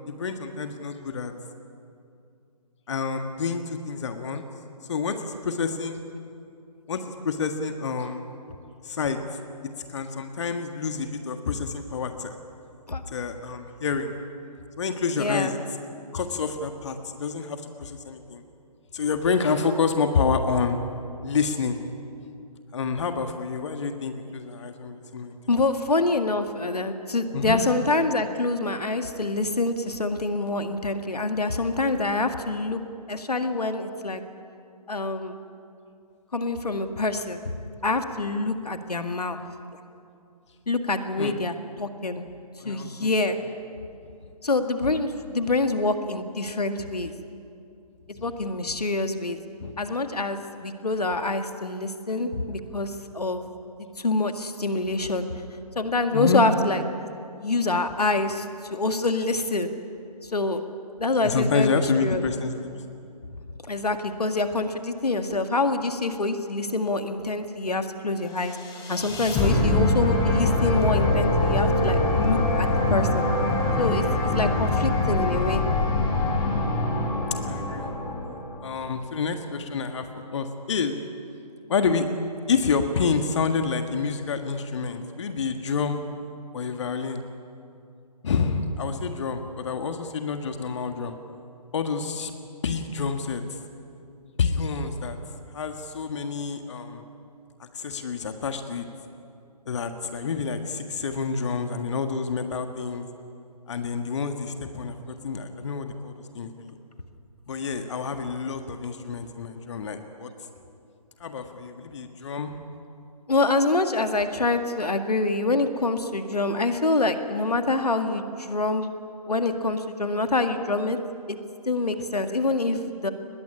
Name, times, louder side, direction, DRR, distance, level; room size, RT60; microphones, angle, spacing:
voice 1, 0.1-1.3 2.9-4.4 4.9-6.0 6.9-8.2 8.8-9.2 9.9-12.3 13.1-14.1 14.8-15.6 16.1-18.4 18.9-20.8 21.2-21.8 22.7-25.6 27.3-27.6 41.2-41.4 42.6-43.1 49.6-49.7 56.1-56.4 61.2-62.7 77.4-77.9 78.6-81.0 81.7-82.0 82.5-86.0 86.5-87.2 88.2-91.2 91.7-93.4 94.4-95.2 95.5-97.0 97.7-98.9 99.7-103.1 103.7-106.8 107.5-110.3 111.2-112.5, left 5 dB, 45° left, 7 dB, 1.7 m, -28 dB
voice 2, 15.2-15.5 25.5-32.8 33.1-34.2 34.9-35.4 36.3-37.4 37.8-39.4 40.7-42.2 42.7-43.4 44.4-47.1 48.2-49.4 49.8-53.4 54.0-55.3 55.8-56.8 57.4-58.4 58.7-59.7 60.2-60.6 61.0-62.2 63.7-68.6 68.9-73.3 73.8-75.6 113.3-118.9 119.3-121.0 121.3-121.4 121.7-123.1, left 2 dB, 75° left, 7 dB, 1.9 m, -26 dB
sound 1, 68.4-78.6, left 2 dB, 15° left, 4.8 m, -24 dB
23.5 x 20.5 x 10.0 m, 2.6 s
figure-of-eight pair, 140°, 20 cm